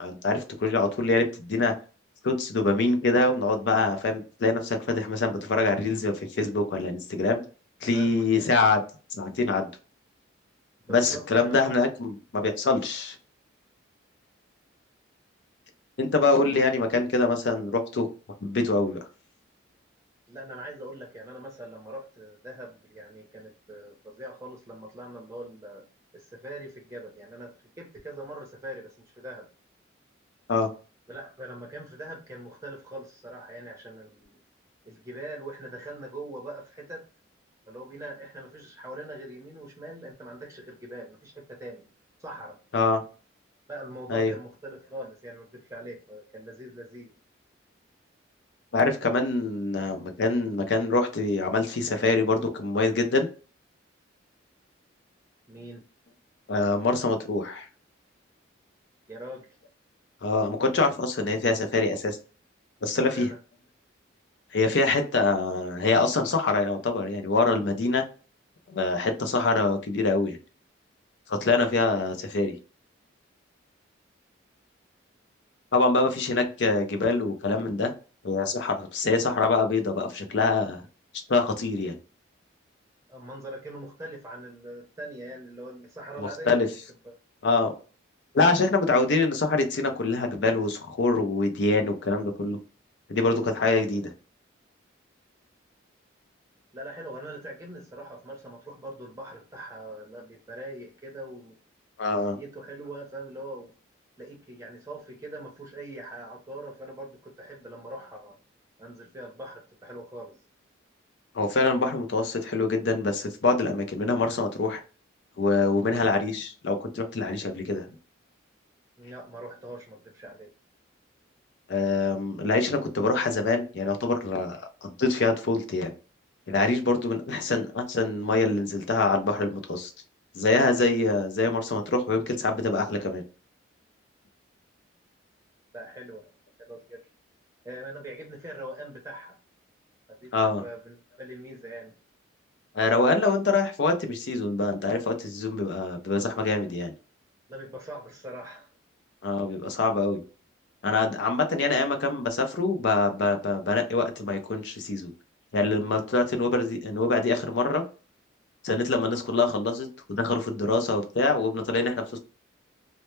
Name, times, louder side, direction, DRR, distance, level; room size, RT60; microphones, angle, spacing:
voice 1, 0.0-1.7 2.2-7.4 7.8-8.8 9.1-9.7 10.9-13.1 16.0-18.1 18.4-19.0 30.5-30.7 42.7-43.0 44.1-44.3 48.7-53.3 56.5-57.7 60.2-62.2 62.8-63.3 64.5-68.0 68.7-70.4 71.3-72.5 75.7-77.9 78.2-80.8 81.3-81.9 86.2-86.7 87.4-87.7 88.3-92.6 93.1-94.1 102.0-102.4 111.3-114.8 115.4-117.8 121.7-125.9 126.5-129.9 130.4-133.2 140.3-140.6 142.7-146.9 149.2-150.2 150.8-155.1 155.5-157.8 158.6-162.2, left 3 dB, 60° left, 5 dB, 0.5 m, -25 dB
voice 2, 7.9-8.6 10.9-11.9 20.3-25.8 26.1-29.5 31.1-34.4 34.8-37.0 37.7-41.9 42.2-42.6 43.7-47.1 55.5-55.8 59.1-59.6 63.0-63.4 83.1-86.6 87.0-87.2 96.7-101.6 102.1-103.7 104.2-108.4 108.8-110.4 119.0-120.5 135.7-136.3 136.6-137.0 137.6-139.4 140.1-141.9 147.5-148.7, right 1 dB, 15° right, -1 dB, 0.6 m, -42 dB
2.1 x 2.1 x 3.0 m, 0.35 s
head